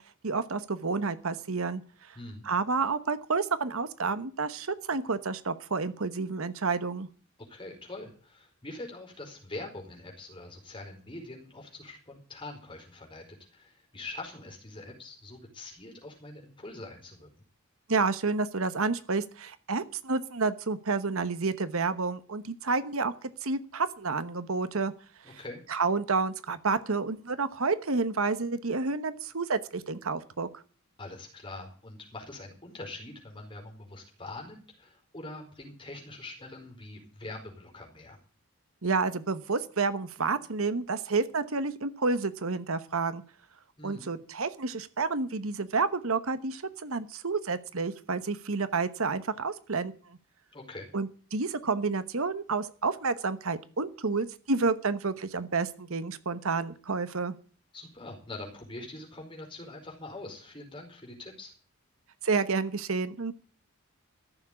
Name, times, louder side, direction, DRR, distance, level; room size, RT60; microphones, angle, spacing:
voice 1, 0.2-1.8 2.1-2.2 2.5-7.1 17.9-24.9 25.7-30.6 38.8-43.2 43.8-49.9 50.9-57.3 62.2-63.3, right 4 dB, 70° right, 13 dB, 1.1 m, -30 dB
voice 2, 2.1-2.5 7.5-17.3 25.2-25.6 31.0-38.2 43.8-44.1 50.5-50.9 57.7-61.5, left 2 dB, 25° left, 1 dB, 4.7 m, -44 dB
14.0 x 7.3 x 9.8 m, 0.40 s
head